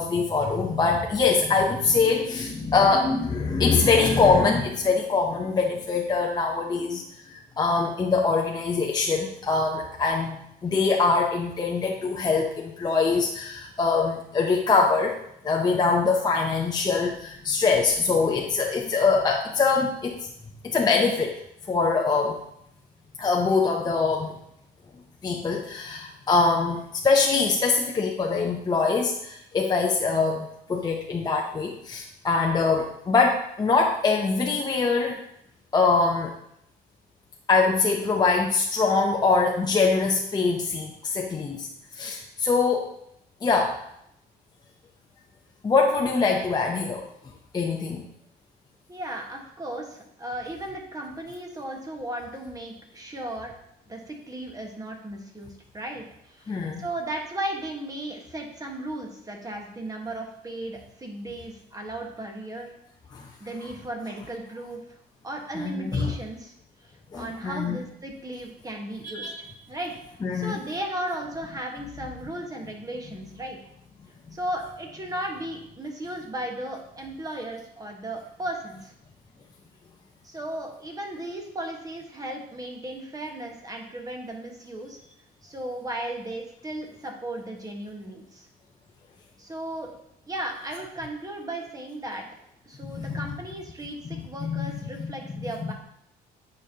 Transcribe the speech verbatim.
we follow. But yes, I would say uh, it's very common. It's very common benefit uh, nowadays um, in the organization, um, and they are intended to help employees um, recover uh, without the financial stress. So it's a- it's a it's a it's it's a benefit for uh, uh, both of the people, um, especially specifically for the employees, if I uh, put it in that way. And uh, but not everywhere, um, I would say, provide strong or generous paid sick, sick leaves. So yeah, what would you like to add here? Anything? Yeah, of course. Uh, even the companies also want to make sure the sick leave is not misused, right? So that's why they may set some rules such as the number of paid sick days allowed per year, the need for medical proof, or a limitations on how this sick leave can be used, right? So they are also having some rules and regulations, right? So it should not be misused by the employers or the persons. So even these policies help maintain fairness and prevent the misuse. So while they still support the genuine needs. So yeah, I would conclude by saying that so the company's treat sick workers reflects their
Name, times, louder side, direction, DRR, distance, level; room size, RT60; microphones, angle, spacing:
voice 1, 0.0-7.0 7.6-15.2 15.4-20.3 20.6-21.3 21.7-22.4 23.2-24.3 25.2-35.2 35.7-36.3 37.5-42.9 43.4-43.8 45.6-47.1 47.5-48.0 56.5-56.8 63.1-63.3 65.6-66.1 67.1-67.8 69.0-69.4 70.2-70.6 92.8-93.3 94.4-94.7 95.0-95.1 95.4-95.5, left 4 dB, 25° left, 0 dB, 0.7 m, -23 dB
voice 2, 48.9-53.5 53.9-62.7 63.4-65.0 65.2-66.5 66.8-69.3 69.7-69.9 70.3-73.6 74.3-78.9 80.2-85.0 85.4-88.5 89.4-89.9 90.3-92.3 92.6-95.7, right 1 dB, 20° right, 2 dB, 1.3 m, -35 dB
8.6 x 5.3 x 2.8 m, 0.75 s
cardioid pair, 110°, 17 cm